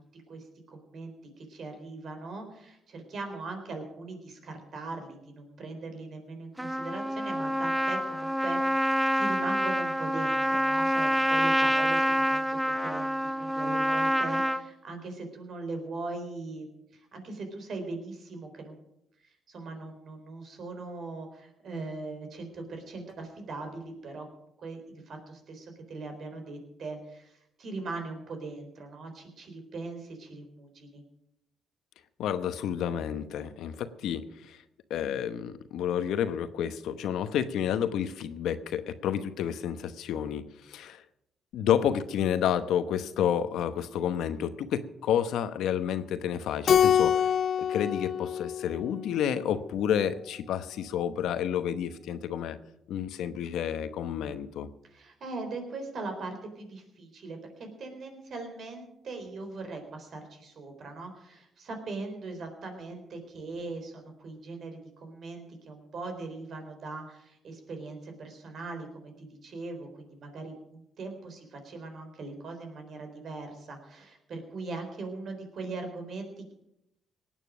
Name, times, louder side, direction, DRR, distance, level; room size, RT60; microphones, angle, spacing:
voice 1, 0.1-18.8 19.5-24.3 24.6-24.8 25.1-31.0 54.9-76.5, right 3 dB, 60° right, 5 dB, 4.0 m, -40 dB
Trumpet, 6.6-14.6, equal, 10° right, 1.0 m, -27 dB
voice 2, 32.2-34.6 34.9-41.0 41.5-47.3 47.7-52.6 52.9-54.7, left 9 dB, 80° left, 11 dB, 1.0 m, -30 dB
Keyboard (musical), 46.7-49.3, left 9 dB, 60° left, 0.6 m, -25 dB
18.5 x 9.1 x 6.2 m, 0.80 s
cardioid pair, 90°, 0 cm